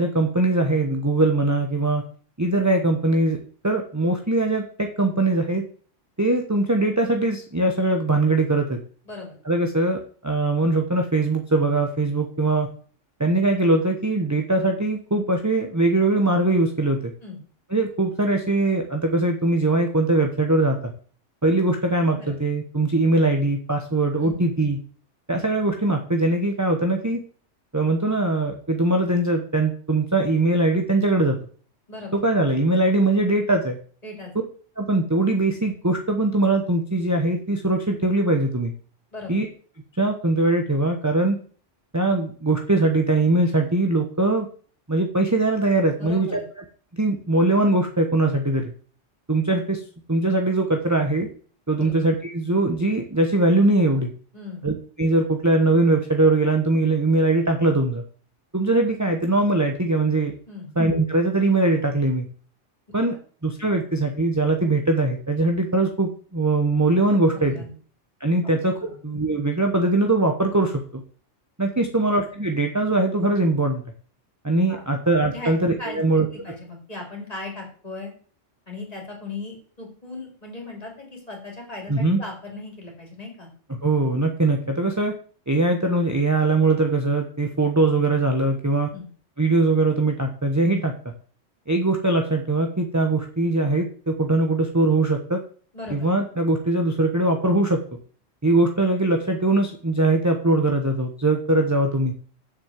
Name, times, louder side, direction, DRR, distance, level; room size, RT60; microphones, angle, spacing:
voice 1, 0.0-2.0 2.4-3.4 3.6-5.6 6.2-8.8 9.4-12.7 13.2-17.1 17.7-20.9 21.4-24.8 25.3-27.2 27.7-31.4 32.1-33.8 34.8-38.7 39.3-39.5 40.0-41.4 41.9-44.5 44.9-46.4 46.9-48.7 49.3-49.8 50.1-51.3 51.7-54.1 54.6-58.0 58.5-60.3 60.8-62.2 62.9-63.2 63.4-67.5 68.2-71.0 71.6-73.8 74.4-76.3 81.9-82.2 83.8-85.1 85.5-88.9 89.4-90.9 91.7-95.4 95.9-97.8 98.4-102.1, right 2 dB, 15° right, 2 dB, 1.0 m, -21 dB
voice 2, 9.1-9.4 17.2-17.4 22.2-22.3 24.2-24.7 31.9-32.2 34.0-34.3 39.1-39.4 46.0-46.4 51.8-51.9 54.3-54.7 60.5-60.7 62.9-63.0 67.3-67.7 68.9-69.0 74.7-74.9 75.3-76.0 76.3-78.1 78.7-83.5 88.9-89.1 95.7-96.1, left 3 dB, 30° left, 0 dB, 3.6 m, -37 dB
7.5 x 6.2 x 7.5 m, 0.44 s
omnidirectional pair, 1.3 m